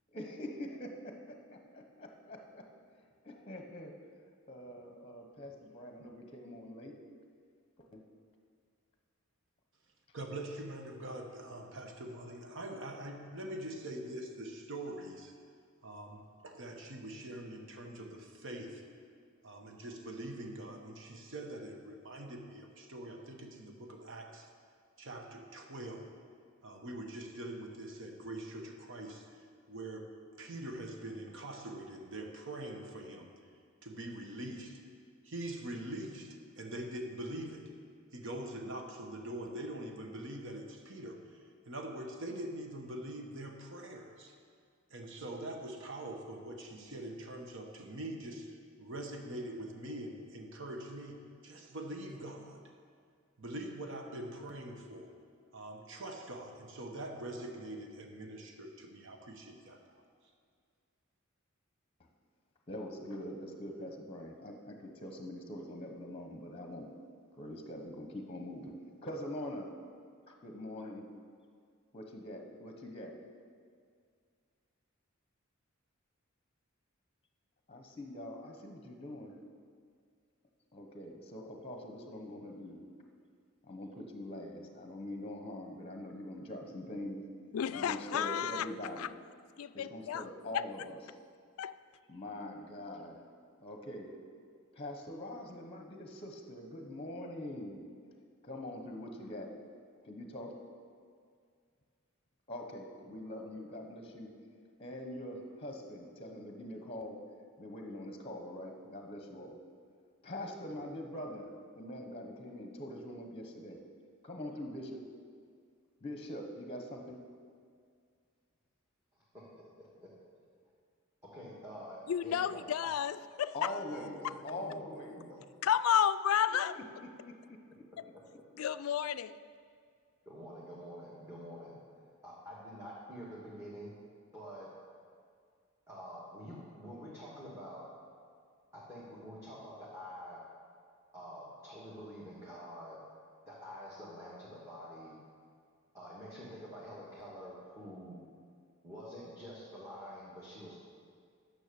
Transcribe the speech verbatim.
uh, uh, Pastor Brian, I know we came on late. God bless you, man of God, uh, Pastor Molly. I, I, I, let me just say this, the stories um, that she was sharing in terms of the faith um, and just believing God, when she said that, it reminded me of a story, I think it's in the book of Acts, chapter twelve. Uh, we were just dealing with this at Grace Church of Christ, where Peter has been incarcerated. They're praying for him to be released. He's released, and they didn't believe it. He goes and knocks on the door, and they don't even believe that it's Peter. In other words, they didn't even believe their prayers. And so that was powerful, what she said in terms of, to me, just resonated with me and encouraged me. Just believe God. Believe what I've been praying for. Um, trust God. And so that resonated and ministered to me. I appreciate that. That was good. That's good, Pastor Brian. I, I could tell so many stories on that one alone, but I won't. Praise God. We're going to keep on moving. Cousin Lorna, good morning. What you got? What you got? I see y'all. I see what you're doing. Okay, so Apostle, this is what I'm going to do. I'm going to put you last. I don't mean no harm, but I know you're going to drop some things. Everybody. Skip it. It's going to stir all of us. My God. Okay. Pastor Roslyn, my dear sister, good morning. Come on through. What you got? Can you talk? Okay. We love you. God bless you. And your husband, tell him to give me a call. Been waiting on his call, all right? God bless you all. Pastor, my dear brother, the man of God that came in and tore his room up yesterday. Come on through, Bishop. Bishop, you got something? Okay. Uh, you know he does. Always, always. Come on, brother. Good morning. Good morning, good morning, good morning. Uh, I did not hear the beginning, but uh, when you when we're talking about, I think when we're talking about the eye, uh, totally believe in God, the eye is the lamp to the body. Uh, it makes me think about Helen Keller, who wasn't just blind, but she was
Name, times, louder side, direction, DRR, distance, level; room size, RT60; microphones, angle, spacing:
voice 1, 0.1-0.9 1.3-1.4 1.7-2.6 3.2-3.9 4.5-6.9 7.9-8.0 62.7-66.9 67.3-68.7 69.0-69.7 70.3-71.1 71.9-73.1 77.7-79.4 80.7-82.8 83.6-87.2 87.7-89.1 89.7-91.0 92.1-93.2 93.6-94.1 94.7-97.8 98.4-99.5 100.0-100.5 102.5-104.3 104.8-107.2 107.6-109.5 110.2-111.5 111.7-113.8 114.2-115.0 116.0-117.2 123.5-125.3 126.5-126.8 127.2-127.6, left 1 dB, 25° left, 3 dB, 0.9 m, -43 dB
voice 2, 10.1-15.3 15.8-18.8 19.4-24.5 25.0-26.1 26.6-29.4 29.7-30.1 30.4-33.4 33.8-34.8 35.2-37.7 38.1-44.3 44.9-52.6 53.4-55.1 55.5-59.8, right 1 dB, 60° right, 3 dB, 1.1 m, -43 dB
voice 3, 87.5-88.7 89.0-89.1 89.6-90.3 90.5-90.7 91.6-91.7 122.1-123.7 125.6-126.7 128.6-129.4, left 9 dB, 85° left, 15 dB, 0.3 m, -31 dB
voice 4, 119.1-120.1 121.3-122.9 123.9-124.9 125.2-125.4 130.2-131.8 132.2-133.9 134.3-134.7 135.9-137.8 138.7-140.4 141.1-143.0 143.4-145.1 145.9-148.2 148.8-150.8, equal, 15° right, -8 dB, 1.6 m, -47 dB
9.6 x 6.4 x 6.8 m, 2.2 s
head